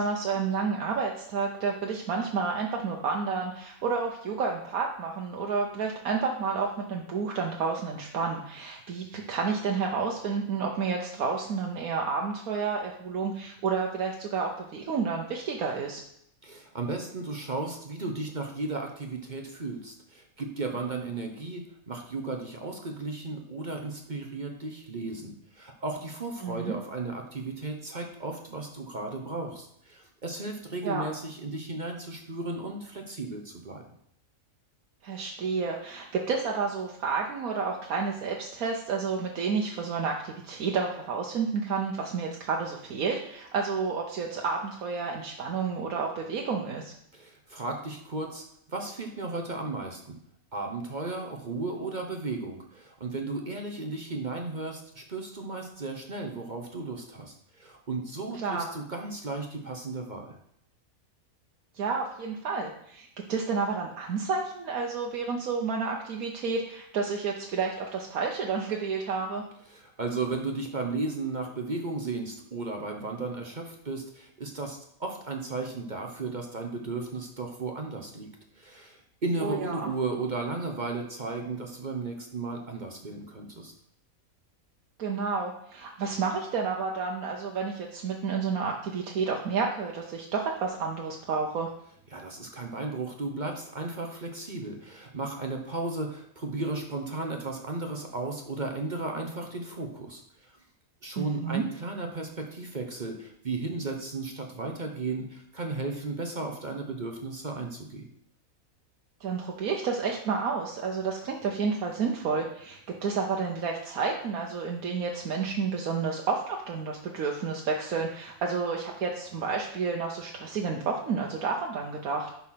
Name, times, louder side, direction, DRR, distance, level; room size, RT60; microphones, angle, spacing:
voice 1, 0.0-16.0 26.4-26.7 30.8-31.0 35.0-46.9 58.3-58.7 61.7-69.4 79.4-79.9 85.0-91.7 101.2-101.7 109.2-122.3, right 5 dB, 90° right, 0 dB, 1.4 m, -30 dB
voice 2, 16.4-33.8 47.1-50.2 50.5-60.4 69.7-78.3 78.5-83.7 92.1-100.5 101.0-108.1, right 3 dB, 35° right, 2 dB, 1.0 m, -35 dB
10.5 x 4.3 x 5.8 m, 0.71 s
omnidirectional pair, 1.5 m